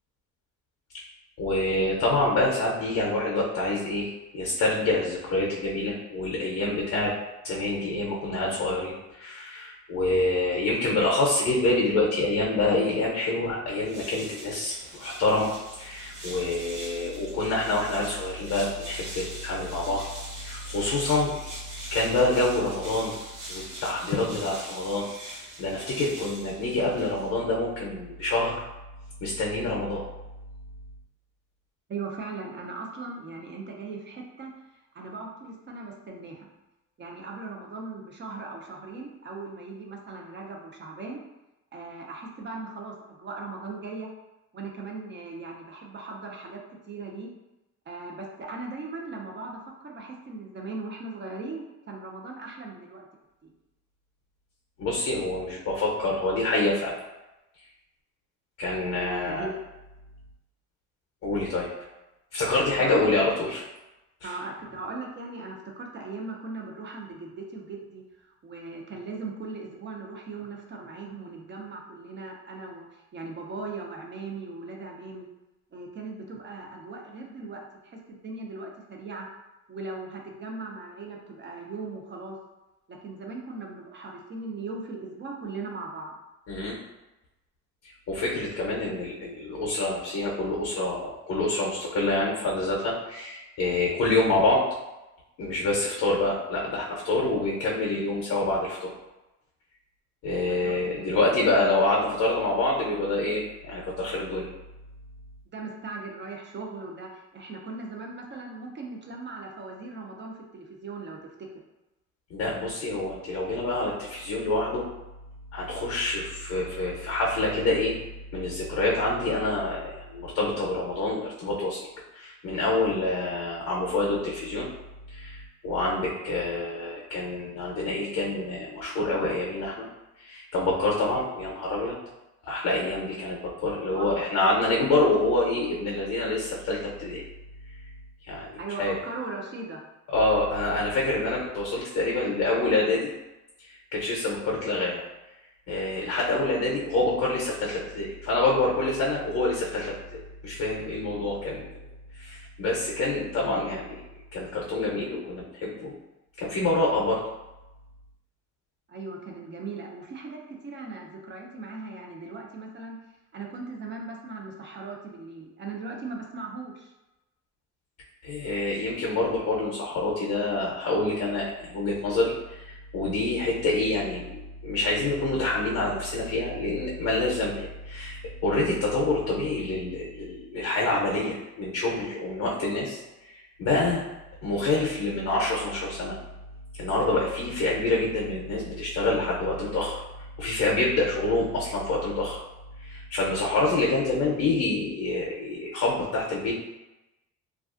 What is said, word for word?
وطبعا بقى ساعات بيجي على الواحد وقت عايز ايه يسترجع الذكريات الجميلة والأيام بتاعت زمان دي، أيام ما كنا عيال صغيرين. ويمكن بالأخص جه في بالي دلوقتي أيام بقى إيه، الأيام الحلوة، أيام ما كانت الناس محترمة و... وكنا احنا واحنا عيال صغيرين بقى بنحب نتعامل مع بعض. خصوصا كان بقى جو رمضان والتحضيرات بتاعت رمضان. ده انا افتكر كنا بنيجي قبل رمضان ده ممكن بشهر مستنيين رمضان. ايوه فعلا، انا اصلا يعني انت جاي في حته انا بقعد طول السنه بستناها. يعني قبل رمضان بشهر او شهرين، اول ما يجي مثلا رجب وشعبان، آه، احس بقى ان خلاص اجواء رمضان جايه. وانا كمان آه، يعني بحب احضر حاجات كتيره ليه. آه، بس انا دايما لما بقعد افكر بحس ان زمان واحنا صغيرين كان رمضان احلى من دلوقتي بكتير. بصي، هو مش بفكر، هو دي حقيقة فعلا. كان آه، يعني قولي طيب. افتكرتي كنت حاجة هقول قولي على طول. اه كنت هقول لك، يعني انا افتكرت ايام ما كنا بنروح عند جدتي وجدي، وكان لازم كل اسبوع نروح يوم نفطر معاهم ونتجمع كلنا، انا و... يعني بابايا وعمامي وولاد عمامي. آه كانت بتبقى اجواء غير دلوقتي، تحس الدنيا دلوقتي سريعة، ولو هتتجمع مع العيلة بتبقى يوم وخلاص. لكن زمان كنا بنبقى حريصين ان يوم في الاسبوع كلنا مع بعض. مم. وفكرة كمان إن ال- الأسرة نفسها، كل أسرة كل أسرة مستقلة يعني في حد ذاتها، آه، كل يوم مع بعض. مش بس فطار بقى، لا ده احنا فطار وبنكمل اليوم سوا بعد الفطار. بالظبط. آه، دلوقتي بقى لو قعدنا فطرنا مع بعض بيبقى ده ايه يعني، كتر خير الدنيا. ده مستعجل رايح شغل، وده احنا كنا زمان مثلا ممكن نتلم على فوازير رمضان في التلفزيون لو تفتكر. ده بصي، هو انت لو جينا بقى على التلفزيون لوحده هنخش في في في حفلة كده ايه من الذكريات عندي انا، يعني مرتبطة برمضان ارتباط وثيق. من اول آه، عم فؤاد والتلفزيون. وعندك آه، كان عندنا ايه كان مشهور قوي ايامينا احنا، كان بكار طبعا، يا نهار ابيض. احلى ايام دي كانت بكار، اللي هو اه احنا قعدنا نكبر وهو ايه ابن الذين لسه في ثالثه ابتدائي. يعني ايوه، كفايه. بكر ورشيدة. اه انا انا فاكر ان انا كنت وصلت تقريبا لاول اعدادي، كانش لسه بكار اتلغى. آه لحد اول اعدادي وهو بكار لسه في ثالثه ابتدائي، فانا بكبر كل سنه وهو لسه في ثالثه ابتدائي، مش فاهم ايه الموضوع كان. بس كان طبعا يعني كان كرتون جميل وكنا بنحبه. كان في براءة برضه. ايوه كانت جميله، وفي حاجات كتيره انا ذكرياتي معاها. يعني دلوقتي مثلا انا كنت زمان بسمع المسحراتي بالليل، انا دلوقتي ما بسمعهوش. آه، يمكن برضه حوار المسحراتي ده هقول لك انا يعني وجهة نظري. ودي حته ايه يعني، مش عايزين نكون متحاملين على نفسنا فيها لان ملناش ذنب فيها. اوريدي التطور الطبيعي لل- لل- للحياه العمليه من شغل ومن وقت الناس بقى مخالف لمن عشر خمستاشر سنه. النهارده بقى في فئه كبيره جدا من الناس بتشتغل لحد وقت متاخر، وفي فئه بيبدا شغلهم اصلا في وقت متاخر. فالمسحرات اللي كان زمان بيجي ي- يخبط تحت البيت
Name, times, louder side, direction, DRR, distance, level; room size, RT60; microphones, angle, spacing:
voice 1, 1.4-7.1 7.4-15.5 15.8-20.1 20.4-21.3 21.9-23.1 23.5-28.6 29.2-30.0 54.8-56.9 58.6-59.5 61.2-61.7 62.3-63.6 64.2-64.3 86.5-86.8 87.8-94.7 95.4-98.9 100.2-104.5 112.3-114.9 115.5-118.0 118.3-121.9 122.1-124.7 125.1-129.9 130.2-131.9 132.4-137.2 138.2-138.5 138.8-139.0 140.1-143.1 143.6-145.0 145.7-151.7 152.2-154.0 154.3-155.9 156.4-157.2 168.2-184.0 184.4-186.2 186.7-190.0 190.4-192.4 192.8-196.5, left 2 dB, 70° left, -2 dB, 0.6 m, -27 dB
sound 1, 13.8-27.5, right 1 dB, 80° right, 1.0 m, -42 dB
voice 2, 31.9-34.5 34.9-36.5 37.0-41.2 41.7-44.1 44.5-47.3 47.9-53.0 53.4-53.5 59.0-59.7 62.8-63.2 64.2-75.3 75.7-79.3 79.7-82.4 82.9-86.2 100.5-101.1 105.5-111.5 133.9-134.1 138.6-139.8 158.9-163.0 163.3-166.9, right 3 dB, 40° right, 1 dB, 0.5 m, -38 dB
2.3 x 2.3 x 2.4 m, 0.98 s
cardioid pair, 90°, 30 cm